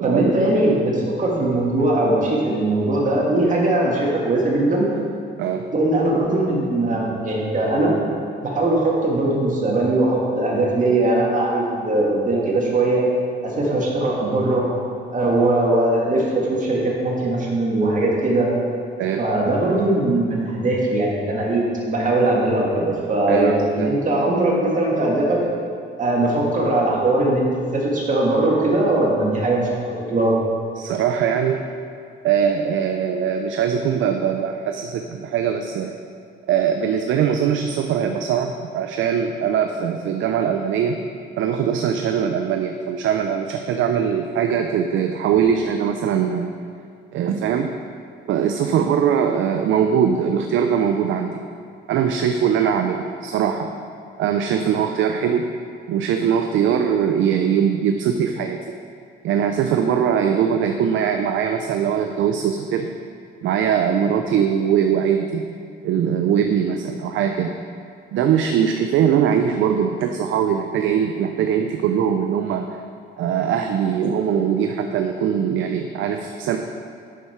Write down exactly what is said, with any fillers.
فبالتالي السكر في الموضوع او الشيء في الموضوع ده دي حاجه انا شايفها كويسه جدا. لان انا برضو من يعني كأنا بحاول اخطط برضو لمستقبلي واحط اهداف ليا. يعني انا عايز قدام كده شويه اسافر اشتغل بره، والف اشوف شركات مالتي ناشونال وحاجات كده. ايوه فده برضو من من اهدافي يعني اللي انا ايه بحاول اعملها وكده. ايوه فيعني انت عمرك مثلا في اهدافك آه، مفكر على حوار ان انت تسافر تشتغل بره وكده، ولا دي حاجه مش مخطط لها؟ الصراحة يعني آه آه مش عايز أكون ب- ب- بحسسك بحاجة، بس آه بالنسبة لي ما أظنش السفر هيبقى صعب، عشان أنا في, في الجامعة الألمانية. فأنا باخد أصلا الشهادة من ألمانيا، فمش هعمل مش هحتاج أعمل حاجة ت- ت- تحول لي شهادة مثلا. آه، فاهم. فالسفر بره آه، موجود، الاختيار ده موجود عندي. انا مش شايفه ان انا اعمله الصراحه. انا مش شايف ان هو اختيار حلو، ومش شايف ان هو اختيار ي- ي- يبسطني في حياتي. يعني هسافر بره يا دوبك هيكون معايا معايا مثلا لو انا اتجوزت وسافرت، معايا مراتي و- وعيلتي ال- وابني مثلا او حاجه كده. ده مش مش كفايه ان انا اعيش، برضه محتاج صحابي، محتاج عيلتي، محتاج عيلتي كلهم اللي هم آه، اهلي، وهم موجودين، حتى نكون يعني عارف سنة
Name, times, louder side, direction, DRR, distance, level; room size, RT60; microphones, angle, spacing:
voice 1, 0.0-4.8 5.7-7.9 8.4-13.0 13.4-14.6 15.1-18.5 19.2-25.4 26.0-27.5 27.7-29.7 30.1-30.3, right 2 dB, 40° right, -3 dB, 2.0 m, -20 dB
voice 2, 23.3-23.9 30.8-31.6 32.2-35.9 36.5-41.0 41.4-46.5 47.1-47.7 48.3-51.4 51.9-53.7 54.2-55.5 55.9-58.6 59.2-62.9 63.4-65.5 65.8-67.5 68.1-72.7 73.2-76.6, right 8 dB, 80° right, 5 dB, 0.5 m, -21 dB
8.5 x 5.5 x 4.5 m, 2.3 s
cardioid pair, 90°, 20 cm